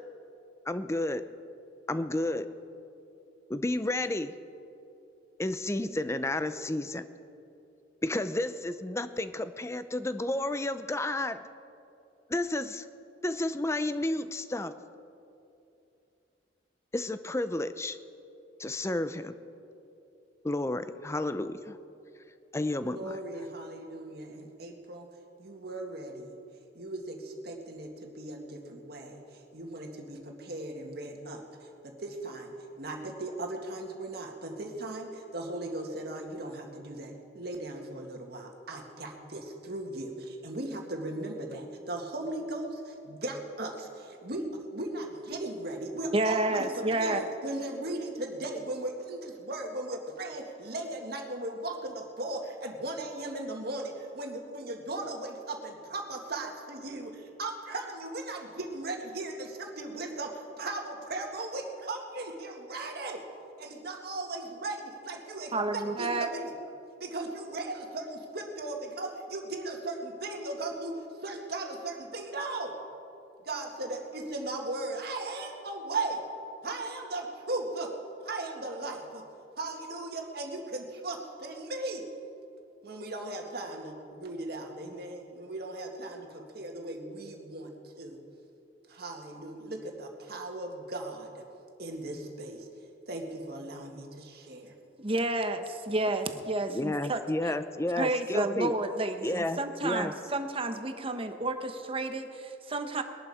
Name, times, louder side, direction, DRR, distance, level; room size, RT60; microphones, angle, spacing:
voice 1, 0.7-1.2 1.9-2.5 3.5-4.3 5.4-7.0 8.0-11.4 12.3-12.9 13.2-14.7 16.9-18.0 18.6-19.3 20.4-21.8 22.5-23.2 96.7-98.8 99.2-100.1, left 1 dB, 15° left, 11 dB, 0.5 m, -31 dB
voice 2, 22.8-25.1 25.4-26.4 26.8-31.4 31.8-63.2 63.6-66.6 67.0-72.7 73.5-76.2 76.6-77.9 78.2-79.2 79.6-82.1 82.8-88.2 88.9-91.4 91.8-92.7 93.1-94.7, right 2 dB, 60° right, 2 dB, 2.0 m, -37 dB
voice 3, 46.1-47.2 65.5-66.3 95.0-97.2 98.0-103.0, right 2 dB, 30° right, 7 dB, 0.9 m, -30 dB
21.0 x 11.5 x 5.0 m, 2.8 s
head